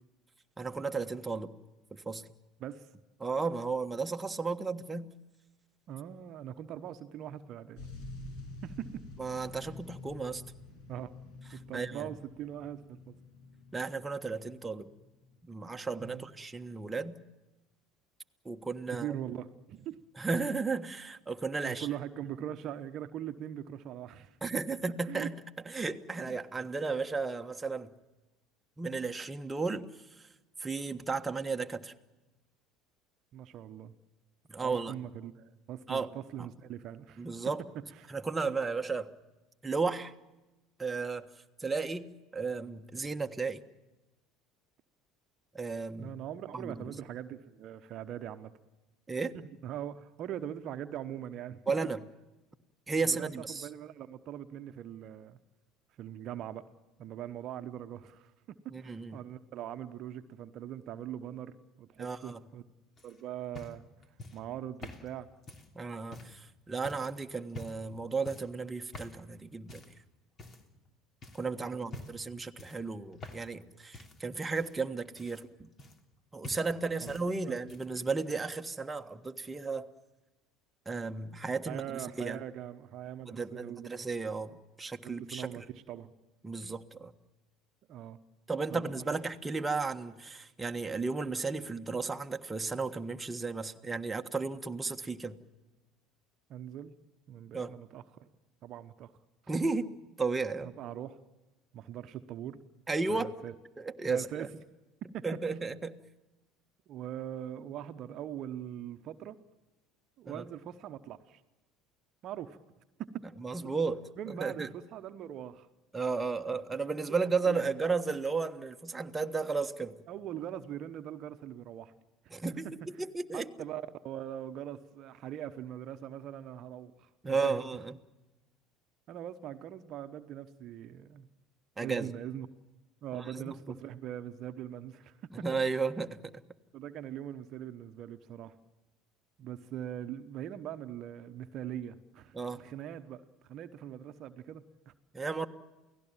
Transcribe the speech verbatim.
احنا كنا ثلاثين طالب في الفصل. بس. اه، ما هو المدرسة خاصة بقى كده، انت فاهم. اه انا كنت اربعة وستين واحد في الاعدادي. ما انت عشان كنت حكومة يا اسطى. اه كنت ايوه. اربعة وستين واحد في الفصل. لا، احنا كنا ثلاثين طالب، عشرة بنات اه و20 ولاد. وكنا كتير والله. وكنا ده كل العشرين. واحد كان بيكراش ع- كده كل اتنين بيكراشوا على واحد. احنا عندنا يا باشا مثلا من العشرين دول في بتاع تمانية دكاترة. ما شاء الله. اه اصحاب والله. القمه في الفصل، اه، فصل مثالي فعلا. بالظبط. احنا كنا بقى يا باشا لوح، آه تلاقي، آم، زينة تلاقي، لا آم، انا عمري عمري ما اهتميت بس. بالحاجات دي في في اعدادي عامه. ايه؟ أه، عمري ما اهتميت بالحاجات دي عموما يعني. ولا انا. هي السنة دي بدات اخد بالي بس. بقى لما اتطلبت مني في ال- في الجامعه بقى، لما بقى الموضوع عليه درجات. طبعا م-م. انت لو عامل بروجكت فانت لازم تعمل له بانر وتحطه اه، وتختار بقى معارض وبتاع. اه. لا، انا عندي كان آه، الموضوع ده اهتمينا بيه في ثالثة اعدادي جدا يعني. كنا بنتعامل مع اه المدرسين بشكل حلو يعني. كان في حاجات جامدة كتير. وسنة تانية اه ثانوي، لأن بالنسبة لي دي آخر سنة قضيت فيها آم، حياتي حياه حياه المدرسية. جام... حياه مد- مدرسيه بالظبط. مدرسية، اه، بشكل ثالثه ثانوي ما بشكل فيش طبعا. بالظبط، اه. اه طب انت لا بالنسبة لك احكي لي بقى عن، يعني اليوم المثالي في الدراسة عندك في الثانوي كان بيمشي ازاي مثلا؟ يعني اكتر يوم تنبسط فيه كده. انزل من بيتنا اه. متاخر، طبعا متاخر. طبيعي، اه. ابقى اروح ما احضرش الطابور. ده ايوه. اساسي. يا ده سلام. اساسي. و... واحضر اول فتره اه، وانزل فسحه ما اطلعش. معروف. مظبوط. من بعد الفسحه ده المروح. اه، اه، اه، انا بالنسبة لي الجزر الجرس اللي هو ان الفسحة انتهت ده خلاص كده. اول جرس بيرن ده الجرس اللي بيروحني. حتى بقى لو لو جرس حريقه في المدرسه مثلا انا هروح اه، براحتي. اه، اه. انا بسمع الجرس ب- بدي نفسي اذن اجازة. اذن. اه بدي نفسي تصريح ب- بالذهاب للمنزل. ايوه. فده كان اليوم المثالي بالنسبه لي بصراحه. بس آه، بعيدا بقى عن ال- المثاليه. اه، الخناقات بقى، اتخانقت في المدرسه قبل كده. هي مرة.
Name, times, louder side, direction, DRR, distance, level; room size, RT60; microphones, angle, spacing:
voice 1, 0.6-1.5 1.9-2.3 3.2-5.1 9.2-10.4 11.7-12.1 13.7-14.9 15.4-17.2 18.4-19.1 20.2-21.9 24.4-25.4 25.6-27.9 28.8-29.9 30.2-30.3 30.6-31.9 34.5-34.9 35.9-36.1 36.4-36.5 37.2-37.6 38.1-39.1 39.6-40.1 40.8-41.3 41.6-43.6 45.5-46.2 46.5-46.8 49.1-49.3 51.7-52.0 52.9-53.7 58.7-59.2 62.0-62.4 65.7-69.8 71.3-75.7 76.3-79.9 80.8-82.4 83.3-85.6 86.4-87.1 88.5-95.4 97.5-97.7 99.5-99.9 100.2-100.7 102.9-103.3 103.8-104.5 105.2-106.0 110.3-110.4 113.4-114.7 115.9-120.0 122.3-123.5 127.2-127.9 131.8-132.1 133.1-133.5 135.4-136.3 142.3-142.7 145.1-145.5, right 4 dB, 15° right, 5 dB, 1.4 m, -34 dB
voice 2, 5.9-7.8 8.6-9.0 9.6-9.7 10.9-11.1 11.5-13.2 16.0-16.3 18.9-20.0 21.6-24.4 25.0-25.3 26.1-26.4 27.0-27.1 33.3-33.9 34.6-37.3 37.7-38.1 46.0-48.5 49.3-51.6 53.0-55.4 56.0-56.6 57.0-58.3 58.6-62.6 63.0-63.8 64.3-65.3 71.5-72.0 77.0-77.6 81.7-83.9 85.0-86.1 87.9-88.2 88.7-88.9 96.5-96.9 97.3-98.3 98.6-99.1 100.6-101.2 101.7-102.6 103.1-103.5 104.0-104.5 105.1-105.6 106.9-109.4 110.2-111.4 112.2-112.6 114.2-115.7 116.5-116.6 117.1-117.7 120.1-121.9 123.3-127.6 129.1-131.3 131.8-132.5 133.0-135.3 135.7-135.8 136.7-138.5 139.4-144.9, right 10 dB, 50° right, 9 dB, 1.1 m, -42 dB
sound 1, 7.8-15.3 16.0-16.1, left 2 dB, 60° left, 7.0 m, -48 dB
sound 2, 63.0-66.4 66.8-67.1 67.5-67.9 68.2-68.6 68.9-69.2 69.7-70.0 70.4-70.9 71.2-71.4 71.9-72.3 72.6-73.6 73.9-76.2 76.4-77.3 77.5-78.0 79.0-79.1, left 2 dB, 35° left, 3.2 m, -47 dB
29.0 x 17.5 x 7.3 m, 1.1 s
hypercardioid pair, 70°, 0 cm